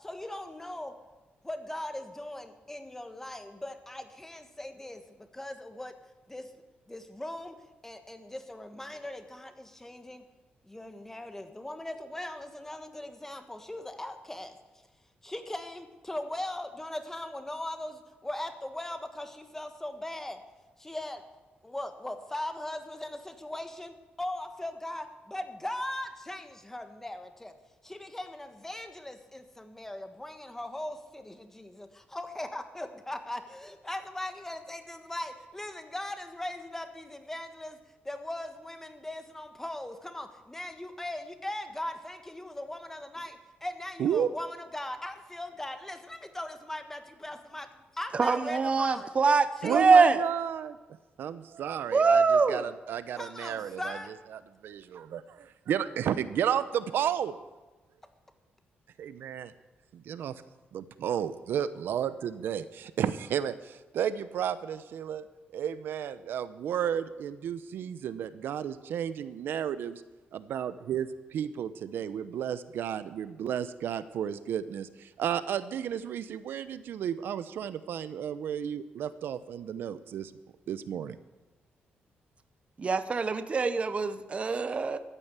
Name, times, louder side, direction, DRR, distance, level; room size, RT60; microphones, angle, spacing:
voice 1, 0.0-1.0 1.4-6.0 6.3-6.5 6.9-10.2 10.6-14.6 15.2-20.4 20.8-21.2 21.6-27.6 27.8-37.8 38.0-49.1 49.6-49.8 53.1-54.2, left 1 dB, 10° left, 8 dB, 1.4 m, -39 dB
voice 2, 44.0-44.3 49.6-50.8 51.2-54.0 54.3-57.4 59.0-59.5 59.9-60.3 60.7-65.3 65.5-70.0 70.3-80.3 80.7-81.2, right 9 dB, 80° right, 14 dB, 0.8 m, -32 dB
voice 3, 48.1-50.2 51.9-52.6 82.8-85.0, right 4 dB, 35° right, 12 dB, 0.8 m, -24 dB
14.0 x 9.1 x 8.2 m, 1.2 s
cardioid pair, 115°, 4 cm